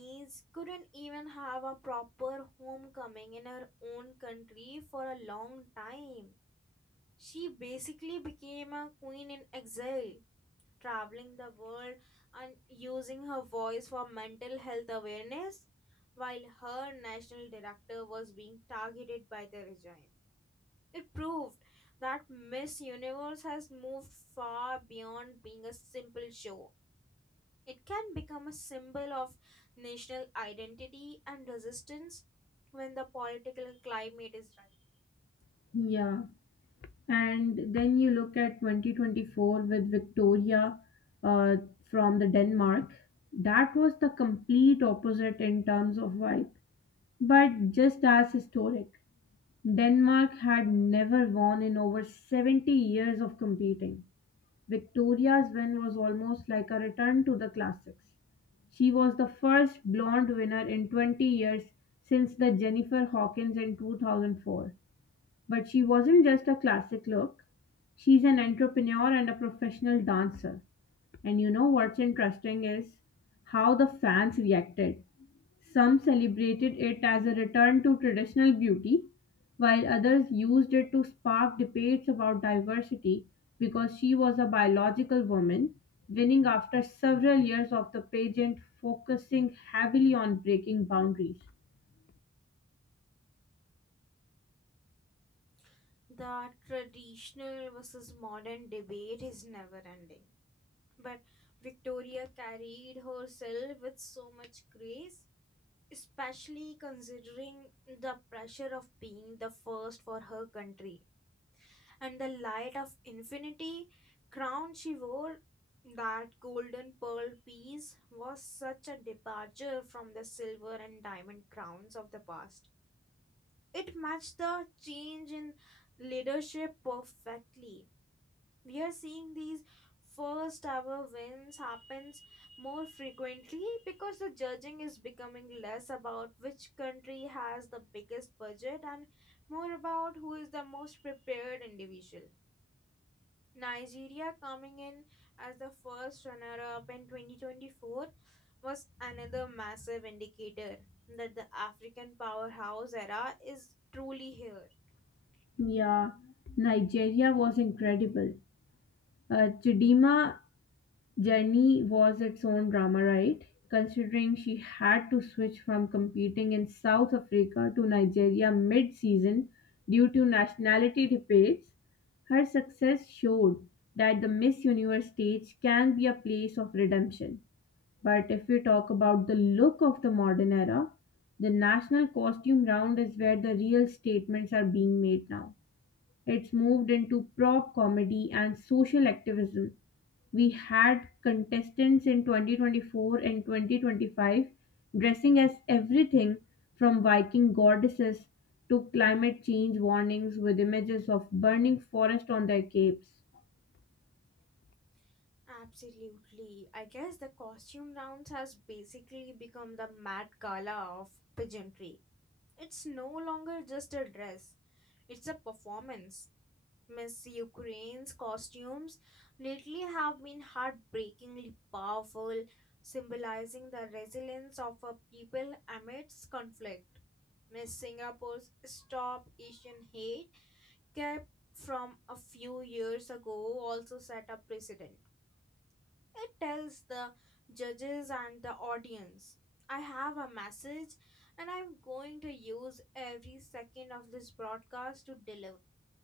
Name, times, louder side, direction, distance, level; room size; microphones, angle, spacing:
voice 1, 0.0-6.4 7.2-10.2 10.8-15.6 16.2-20.1 20.9-24.1 24.4-26.7 27.7-32.2 32.7-34.7 95.6-95.7 96.2-100.2 101.0-101.2 101.6-104.5 104.7-105.1 105.9-111.0 111.6-115.4 115.8-122.6 123.7-127.8 128.6-129.9 130.2-142.3 143.5-148.4 148.6-150.8 151.1-153.7 153.9-154.7 205.5-211.1 211.4-212.0 212.6-214.4 215.1-216.2 216.9-222.4 222.8-226.8 227.5-231.2 231.6-235.0 236.1-237.1 237.6-239.3 239.7-245.6, left 1 dB, ahead, 0.7 m, -43 dB
voice 2, 35.7-36.3 37.1-40.8 41.2-43.0 43.3-46.5 47.2-48.9 49.6-54.0 54.7-57.8 58.8-61.7 62.1-64.7 65.5-67.3 68.0-70.6 71.2-72.9 73.5-75.0 75.7-79.1 79.6-83.2 83.6-85.7 86.1-88.6 88.8-91.3 155.6-156.2 156.6-158.4 159.3-160.4 161.2-163.4 163.7-169.5 169.9-171.6 172.3-173.7 174.0-177.4 178.0-180.9 181.4-185.5 186.3-189.7 190.3-194.5 194.9-196.4 196.8-198.2 198.7-203.0, left 6 dB, 50° left, 0.3 m, -27 dB
3.3 x 2.0 x 3.8 m
head